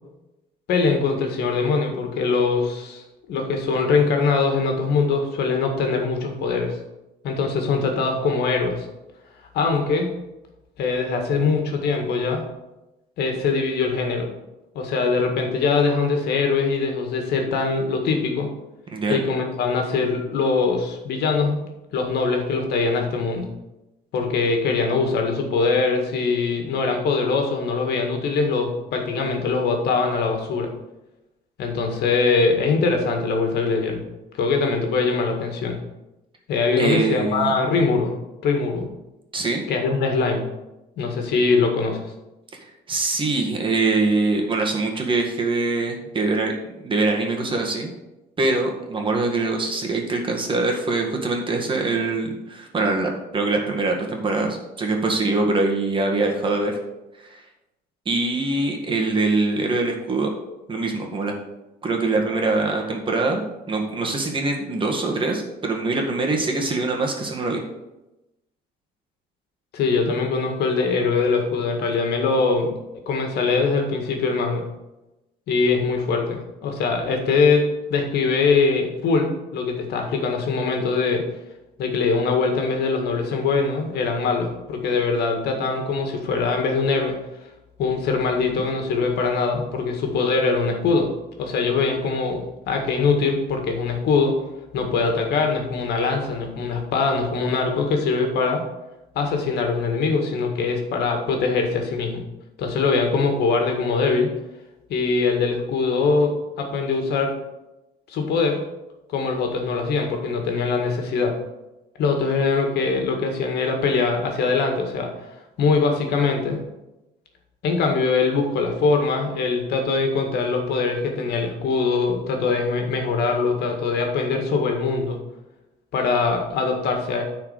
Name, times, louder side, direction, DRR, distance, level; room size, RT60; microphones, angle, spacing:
voice 1, 0.7-6.8 7.2-8.9 9.5-10.1 10.8-12.4 13.2-14.3 14.7-18.5 19.1-23.5 24.1-30.7 31.6-34.0 34.4-35.8 36.5-38.1 38.4-38.9 39.7-40.4 41.0-42.0 69.7-72.7 73.1-74.7 75.5-77.6 77.9-81.2 81.8-87.2 87.8-91.1 91.4-94.4 94.7-98.6 99.2-102.2 102.6-104.3 104.9-107.3 108.1-108.6 109.1-111.4 112.0-115.1 115.6-116.6 117.6-125.2 125.9-127.2, left 4 dB, 75° left, 3 dB, 1.9 m, -22 dB
voice 2, 18.9-19.2 36.8-37.5 39.3-39.6 42.9-46.5 46.8-47.9 48.4-56.8 57.2-57.4 58.1-60.3 60.7-61.3 61.8-67.6, right 3 dB, 30° right, 1 dB, 1.9 m, -23 dB
9.7 x 4.5 x 6.6 m, 0.98 s
cardioid pair, 110°, 17 cm